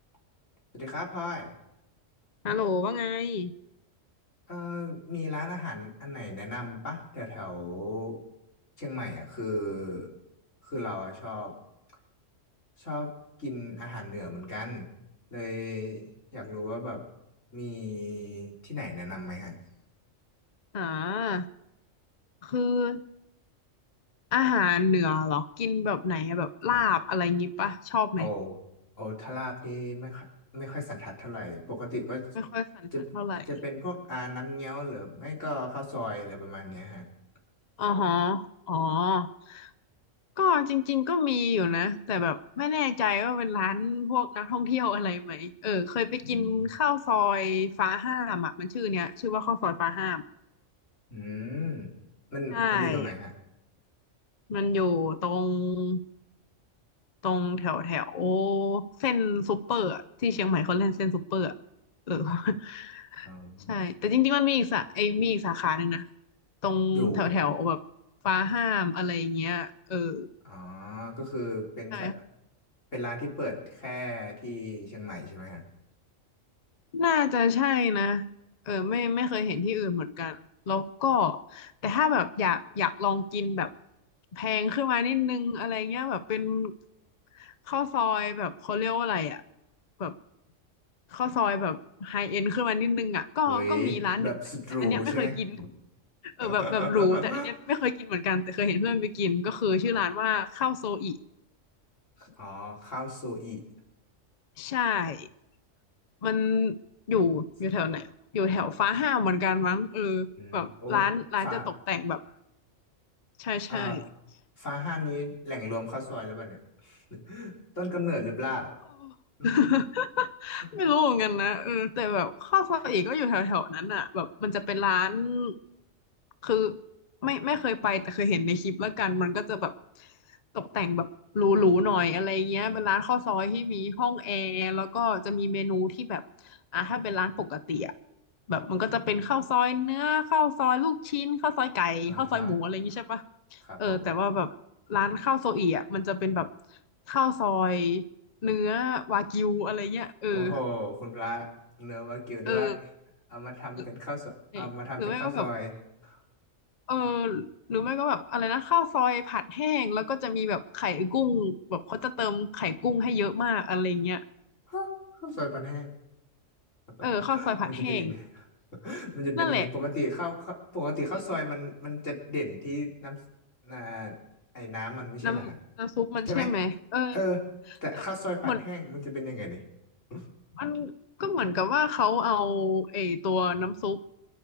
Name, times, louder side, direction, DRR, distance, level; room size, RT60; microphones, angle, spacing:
voice 1, 0.7-1.5 4.5-8.2 8.8-10.1 10.6-11.5 12.8-13.1 13.4-14.9 15.3-17.0 17.5-19.5 26.7-26.8 28.2-28.6 29.0-30.2 30.5-32.3 32.9-33.1 33.3-37.1 46.3-46.7 51.1-51.9 52.3-53.3 63.2-63.7 66.9-67.3 70.4-72.1 72.9-75.6 93.5-95.7 96.4-97.5 99.9-100.0 102.2-103.6 110.4-111.1 111.4-111.7 113.7-114.0 114.6-116.6 116.8-118.7 120.8-120.9 132.5-132.9 142.1-142.6 143.6-144.1 150.3-151.5 151.8-152.7 153.3-155.7 156.0-156.2 164.7-165.9 167.0-167.1 167.3-168.4 168.8-173.2 173.6-174.2 174.5-175.5 176.3-176.5 177.1-177.4 177.8-179.6 180.1-180.3, left 1 dB, 70° left, -2 dB, 4.3 m, -35 dB
voice 2, 2.4-3.5 20.7-21.4 22.4-23.0 24.3-28.3 32.4-33.4 37.8-39.7 40.4-50.2 52.5-53.1 54.5-56.0 57.2-61.6 62.1-63.3 63.7-66.0 66.6-67.8 68.2-70.3 71.9-72.1 76.9-78.2 78.7-80.4 80.7-83.7 84.3-86.7 87.4-89.4 90.0-90.1 91.1-94.3 94.8-95.6 96.2-101.2 104.6-105.3 106.2-106.8 107.1-108.1 108.3-110.3 110.5-112.2 113.4-114.0 119.0-119.1 119.4-125.5 126.4-126.8 127.2-129.7 130.0-130.1 130.5-131.1 131.3-137.9 138.5-143.2 143.5-144.6 144.9-146.5 147.1-148.1 148.4-150.6 152.5-152.8 154.5-154.7 155.0-155.5 156.9-164.2 167.0-168.1 169.4-169.7 175.2-175.5 175.8-177.2 178.4-178.6 180.6-180.9 181.2-184.0, left 6 dB, 45° left, 13 dB, 0.6 m, -27 dB
26.0 x 11.5 x 4.8 m, 0.88 s
omnidirectional pair, 1.3 m